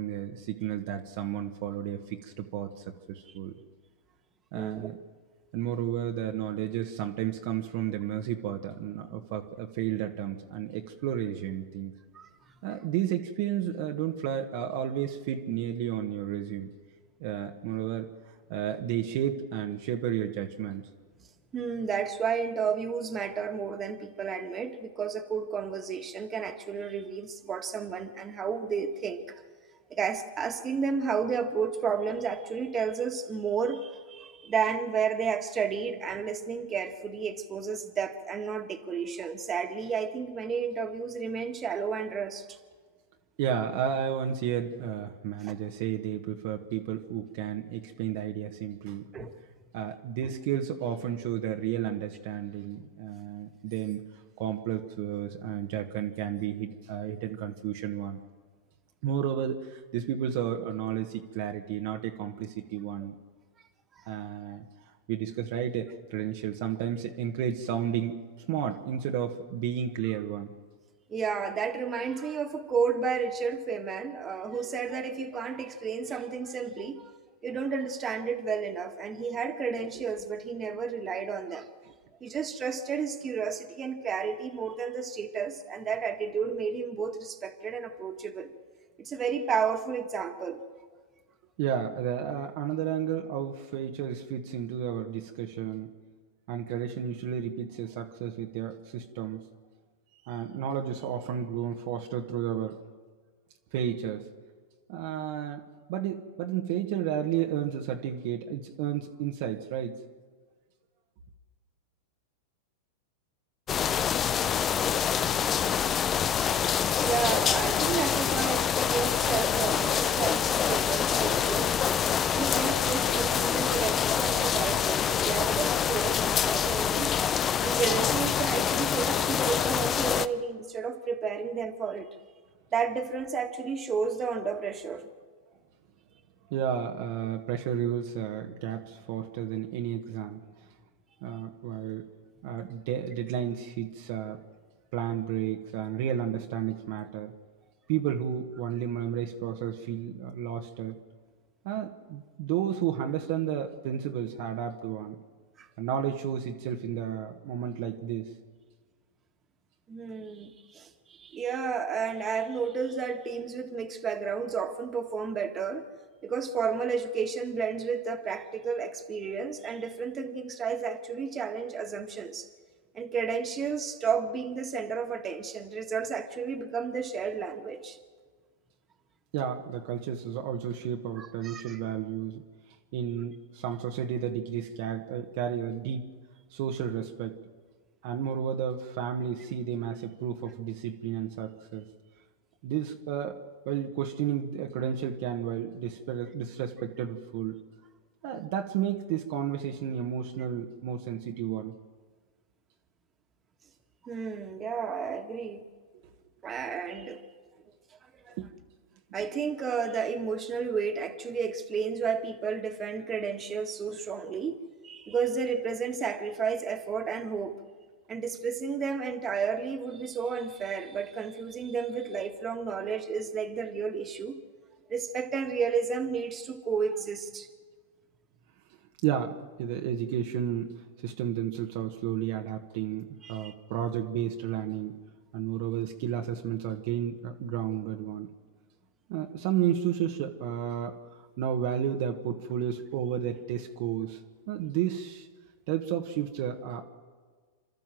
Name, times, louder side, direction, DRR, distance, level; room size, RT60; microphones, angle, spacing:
voice 1, 0.0-3.5 4.5-5.0 5.5-11.9 12.6-16.7 17.2-18.1 18.5-20.8 43.4-49.1 49.7-54.0 54.4-58.2 59.0-63.1 64.1-64.6 65.1-68.1 68.5-70.5 91.6-95.9 96.5-99.4 100.2-102.8 103.7-104.3 104.9-105.6 105.9-110.0 136.5-140.7 141.2-142.0 142.4-144.4 144.9-147.3 147.9-151.0 151.6-155.2 155.8-158.3 179.3-182.4 182.9-186.1 186.5-187.3 188.0-191.9 192.6-193.4 193.6-197.5 198.2-201.7 208.4-208.5 229.0-230.7 231.0-234.9 235.3-238.3 239.1-244.2 244.5-245.3 245.7-246.8, right 10 dB, 60° right, 4 dB, 1.4 m, -32 dB
voice 2, 4.5-5.0 12.1-12.5 21.5-29.4 29.9-42.6 45.4-45.5 49.1-49.3 50.2-50.3 64.0-64.1 71.1-77.1 77.4-81.7 82.2-88.5 89.0-90.6 117.0-121.8 122.4-127.1 127.6-132.1 132.7-135.1 155.6-155.7 159.9-165.9 166.2-172.5 172.9-178.0 181.2-181.8 204.0-205.6 206.4-207.2 208.1-208.4 209.1-217.6 218.1-224.4 224.9-227.5 233.2-233.5, right 6 dB, 25° right, 5 dB, 1.9 m, -32 dB
sound 1, 113.7-130.3, left 8 dB, 30° left, 0.7 m, -26 dB
28.5 x 12.5 x 7.7 m, 1.5 s
hypercardioid pair, 105°, 0 cm